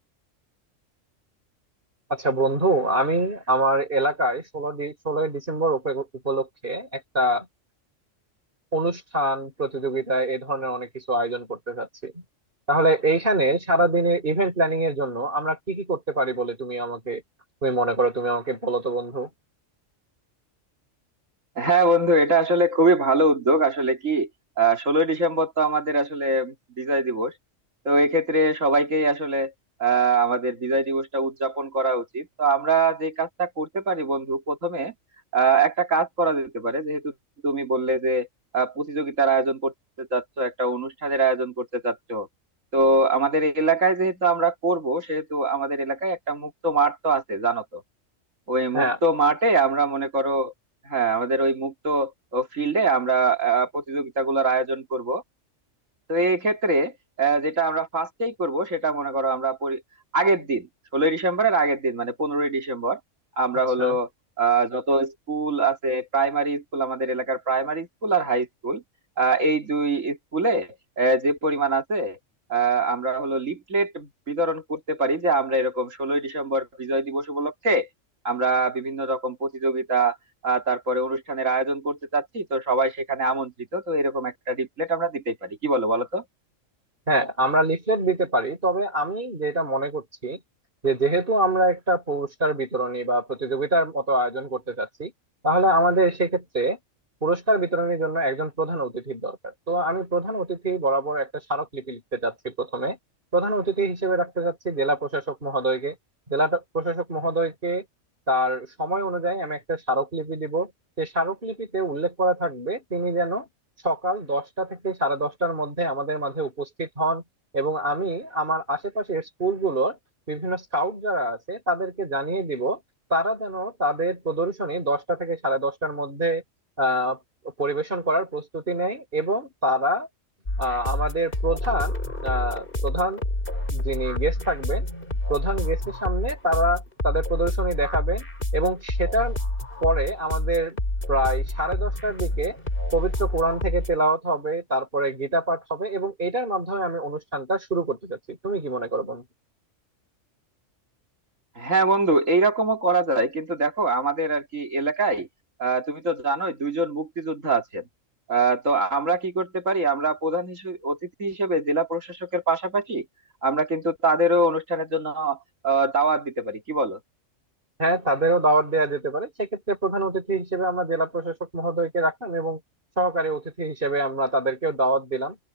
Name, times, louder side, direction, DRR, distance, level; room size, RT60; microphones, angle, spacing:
voice 1, 2.1-7.5 8.7-12.2 12.7-17.2 17.6-19.3 48.7-49.0 63.8-64.0 87.1-90.4 90.8-95.1 95.4-96.8 97.2-103.0 103.3-106.0 106.3-107.8 108.3-110.7 111.0-113.5 113.8-117.2 117.5-120.0 120.3-122.8 123.1-126.4 126.8-127.2 127.4-130.1 130.6-133.2 133.7-134.9 135.3-139.4 139.8-140.8 141.1-142.6 142.9-149.3 167.8-172.6 173.0-175.4, right 2 dB, 40° right, 4.2 m, -25 dB
voice 2, 21.6-24.3 24.6-27.3 27.9-29.5 29.8-34.9 35.3-37.1 37.4-38.3 38.5-42.3 42.7-47.8 48.5-50.5 50.9-55.2 56.1-59.8 60.1-63.0 63.4-64.1 64.4-68.8 69.2-70.7 71.0-72.2 72.5-77.9 78.3-80.2 80.4-86.2 151.6-155.3 155.6-157.8 158.3-163.1 163.4-165.4 165.6-167.0, right 3 dB, 80° right, 3.6 m, -23 dB
sound 1, 130.5-144.0, left 1 dB, 40° left, 5.3 m, -28 dB
open air
omnidirectional pair, 1.3 m